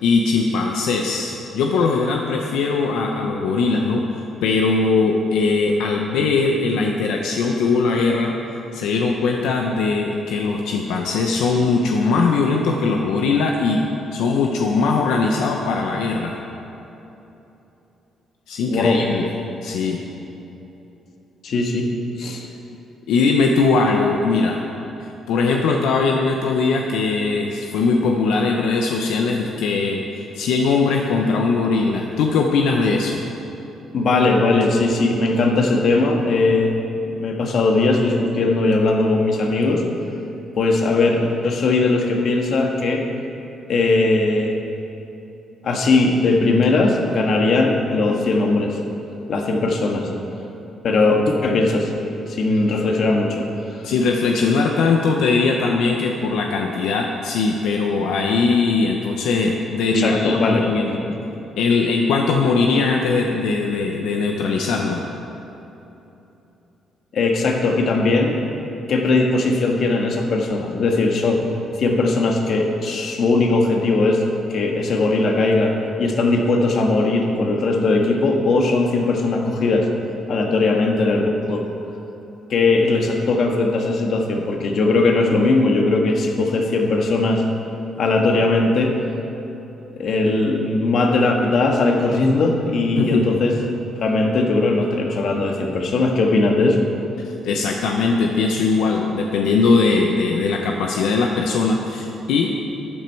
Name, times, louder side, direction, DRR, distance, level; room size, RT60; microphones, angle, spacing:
voice 1, 0.0-8.3 8.7-13.8 14.1-16.4 18.5-19.3 19.6-20.0 23.1-24.6 25.0-33.3 53.8-61.0 61.6-65.0 93.0-93.4 97.2-102.5, left 4 dB, 85° left, 1 dB, 0.8 m, -20 dB
voice 2, 18.6-19.0 21.4-21.9 22.2-22.5 33.9-36.7 37.2-39.8 40.6-43.1 43.7-44.5 45.6-48.7 49.3-50.1 50.8-51.9 52.3-53.8 59.9-60.7 61.1-61.2 67.1-68.3 68.9-71.5 71.8-74.2 74.5-79.8 80.3-81.7 82.5-87.4 88.0-88.9 90.0-93.6 94.0-96.8, left 3 dB, 60° left, 2 dB, 1.4 m, -19 dB
12.0 x 9.6 x 4.6 m, 3.0 s
cardioid pair, 90°, 0 cm